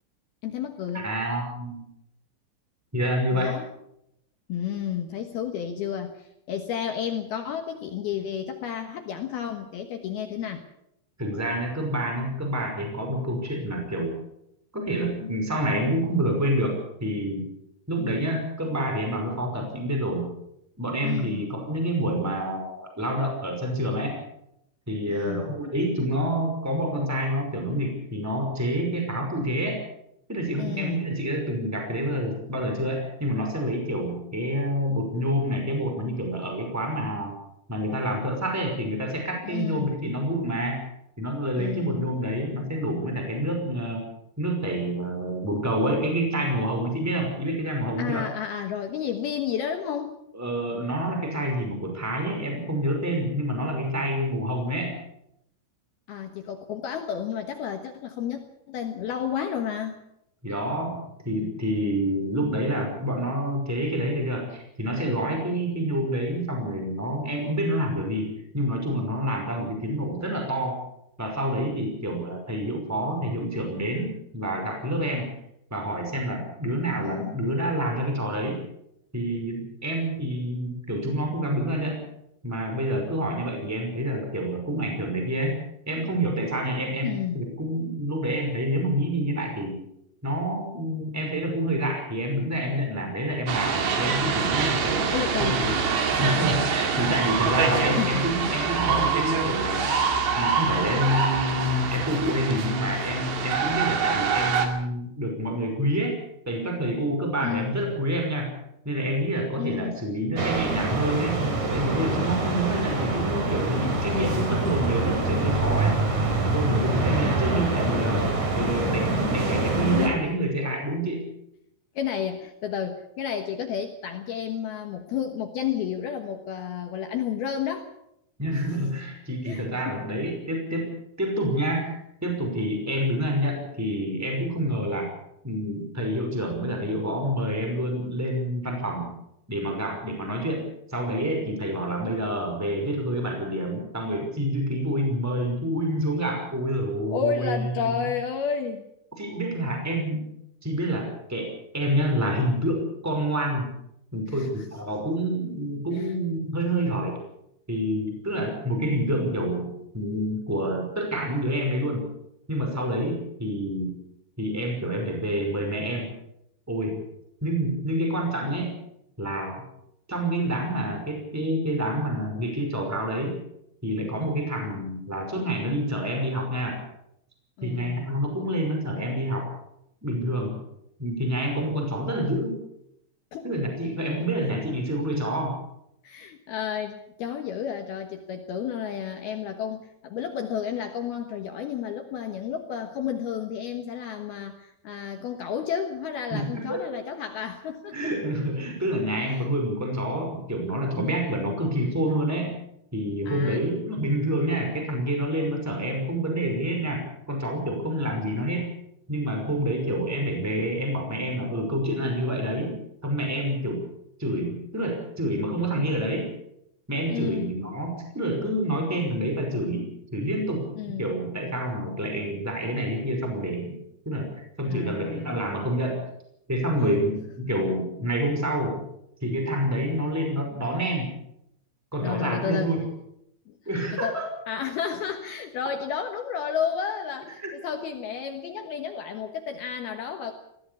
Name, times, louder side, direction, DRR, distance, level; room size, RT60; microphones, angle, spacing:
voice 1, 0.4-1.1 3.3-3.7 4.5-10.6 21.0-21.4 25.1-25.5 30.6-31.0 39.4-40.0 41.5-42.1 48.0-50.2 56.1-58.4 58.7-60.0 77.0-77.3 87.0-87.4 95.1-95.6 97.8-98.5 107.4-107.7 109.6-110.0 112.8-113.3 118.6-118.9 119.3-119.4 122.0-127.9 129.5-130.0 147.1-148.8 154.3-154.7 155.9-156.1 177.6-178.1 183.3-183.5 186.0-198.1 199.3-199.4 203.3-203.7 217.1-217.6 220.7-221.1 224.7-225.4 232.0-232.7 233.5-233.6 233.9-234.1 234.5-240.3, left 8 dB, 65° left, 5 dB, 2.9 m, -31 dB
voice 2, 0.9-1.8 2.9-3.6 11.2-14.1 14.7-17.4 17.9-20.3 20.8-24.1 24.9-29.8 30.3-37.3 37.7-40.8 41.2-44.1 44.4-48.3 50.3-55.0 60.4-70.8 71.2-75.3 75.7-78.6 79.1-82.0 82.4-85.6 85.9-89.8 90.2-95.1 95.4-95.9 96.2-106.2 106.5-108.5 108.8-111.4 111.7-115.9 116.4-121.2 128.4-130.9 131.2-132.0 132.2-135.1 135.4-139.1 139.5-140.6 140.9-148.1 149.2-150.2 150.6-153.7 154.1-157.2 157.7-159.7 159.9-162.1 162.5-163.9 164.4-166.1 166.7-167.0 167.4-168.7 169.2-169.6 170.1-173.3 173.8-176.8 177.6-179.5 180.0-180.6 181.0-182.6 183.4-185.5 196.3-196.9 197.9-202.5 202.9-208.7 209.1-212.7 213.0-213.8 214.2-216.3 216.9-223.8 224.1-226.0 226.5-228.8 229.2-231.1 231.9-232.9 233.7-234.3 237.4-237.5, equal, 5° right, 3 dB, 5.1 m, -28 dB
sound 1, 93.5-104.7, right 6 dB, 65° right, 4.5 m, -25 dB
sound 2, 110.4-120.1, right 2 dB, 45° right, 4.7 m, -25 dB
21.0 x 16.0 x 8.4 m, 0.79 s
omnidirectional pair, 5.3 m